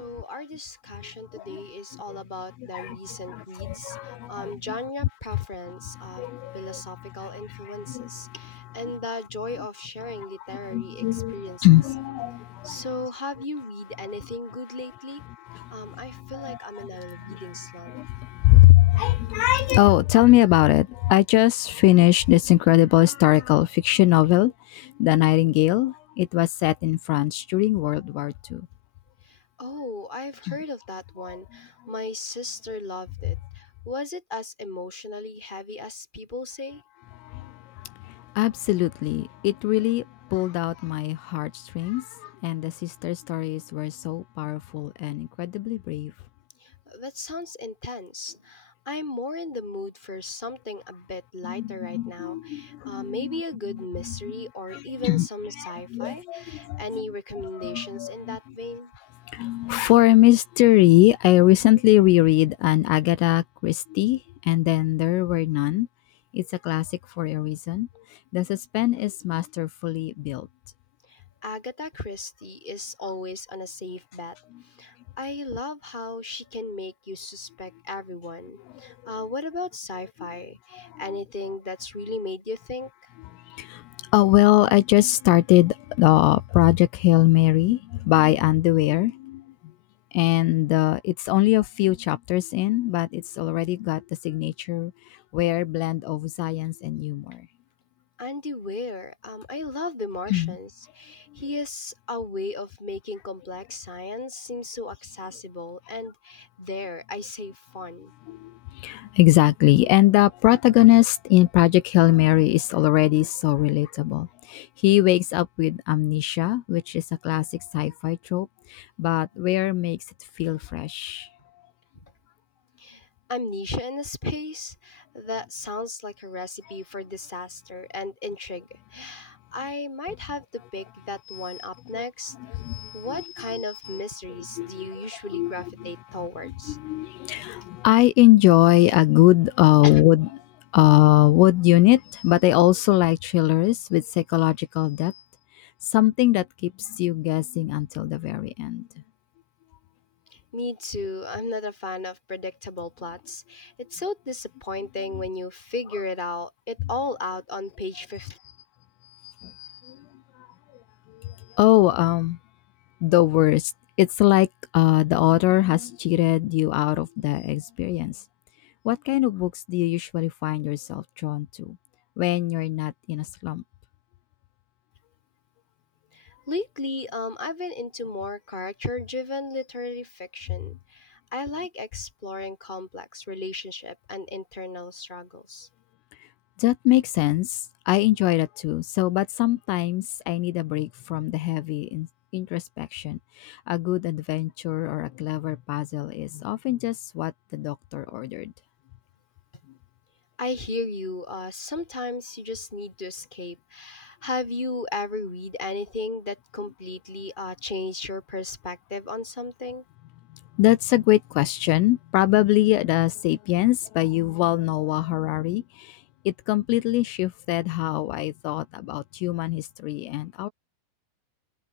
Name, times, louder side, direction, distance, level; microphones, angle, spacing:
voice 1, 0.0-6.2 6.5-11.7 12.6-15.2 15.5-18.0 29.2-36.8 46.6-58.9 71.1-74.4 74.6-82.9 98.2-108.1 121.0-121.1 122.8-132.6 132.9-136.8 139.8-140.1 150.3-158.4 176.1-185.7 200.4-209.8, left 3 dB, 10° left, 4.2 m, -35 dB
voice 2, 2.7-4.6 5.9-6.8 7.2-8.2 10.2-12.8 15.4-28.6 30.4-30.6 31.3-31.4 37.3-37.5 38.4-40.0 40.3-46.1 51.4-53.3 53.7-53.8 54.4-54.5 54.7-55.3 55.6-57.0 57.6-58.4 59.3-64.2 64.5-65.9 66.3-66.9 67.2-67.9 68.3-70.5 80.7-80.8 83.5-83.8 84.1-89.4 90.1-94.9 95.3-97.4 100.3-100.6 108.3-108.5 108.8-117.5 117.7-120.0 120.4-121.3 131.3-131.7 132.6-134.0 134.6-135.1 135.3-135.5 136.7-140.3 140.7-145.2 145.9-148.8 159.2-160.0 161.6-162.4 163.0-163.7 164.0-164.5 164.7-168.1 168.9-171.8 172.2-173.6 186.6-187.6 187.9-192.1 192.3-198.5 210.6-215.6 216.3-220.5, left 18 dB, 80° left, 3.5 m, -21 dB
omnidirectional pair, 6.0 m